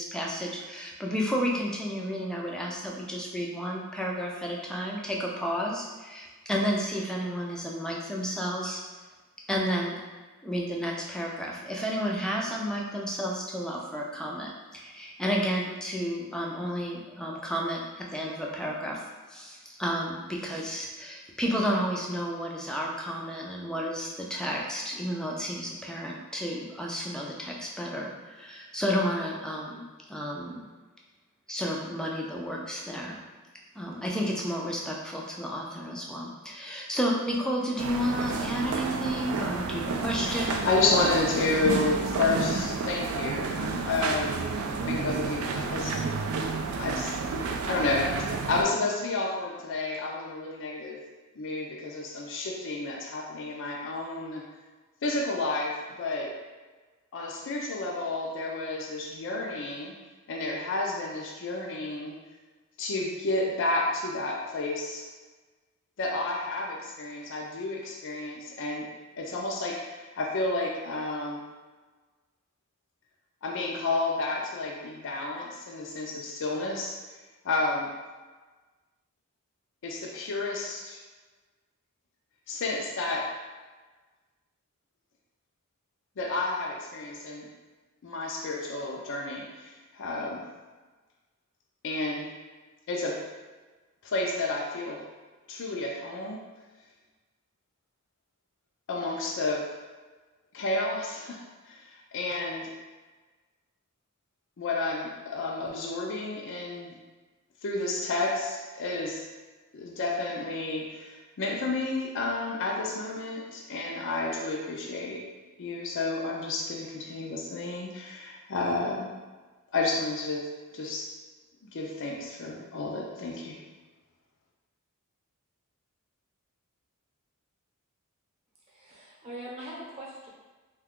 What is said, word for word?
passage. But before we continue reading, I would ask that we just read one paragraph at a time, take a pause, and then see if anyone has unmiked themselves, and then read the next paragraph. If anyone has unmiked themselves, to allow for a comment. And again, to um, only um, comment at the end of a paragraph, um, because people don't always know what is our comment and what is the text, even though it seems apparent to us who know the text better. So I don't want to um, um, sort of muddy the works there. Um, I think it's more respectful to the author as well. So, Nicole, did you want to add anything, or do you have a question? I just wanted to first thank you, um, because I, I don't know, I was supposed to be off work today. I was in a really negative mood because of some shifting that's happening in my own physical life, but on a spiritual level, there was this yearning, and there has been this yearning to get back to that place that I have experienced, I do experience, and it's almost like I feel like um, I'm being called back to like be balanced in the sense of stillness. Um, it's the purest sense that that I have experienced in my spiritual journey, um, and it's a place that I feel truly at home amongst the chaos. And what I'm um, absorbing in through this text is definitely meant for me um, at this moment, and I truly appreciate you. So I'm just going to continue listening. Uh, I just wanted to just give thanks for all of it. Thank you. Um, I have a question.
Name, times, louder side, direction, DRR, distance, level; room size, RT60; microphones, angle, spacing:
voice 1, 0.0-8.8 9.5-10.0 10.4-17.8 18.1-19.0 19.3-29.8 30.1-30.7 31.5-33.1 33.8-40.5, equal, 5° left, -2 dB, 0.4 m, -31 dB
sound 1, 37.8-48.6, right 4 dB, 75° right, 0.3 m, -31 dB
voice 2, 40.2-44.4 44.8-46.0 46.8-51.0 51.4-54.4 55.0-56.4 57.1-59.9 60.3-62.2 62.8-65.0 66.0-71.4 73.4-77.0 77.4-77.9 79.8-81.0 82.5-83.4 86.2-87.5 88.0-90.4 91.8-92.3 92.9-93.3 94.0-95.0 95.5-96.4 98.9-99.8 100.5-102.7 104.6-107.0 107.6-109.2 109.7-115.3 115.6-119.1 119.7-120.5 120.7-121.1 121.6-123.6, left 2 dB, 60° left, -1 dB, 0.4 m, -31 dB
voice 3, 128.7-130.3, right 1 dB, 30° right, -5 dB, 0.8 m, -42 dB
2.8 x 2.3 x 3.6 m, 1.3 s
head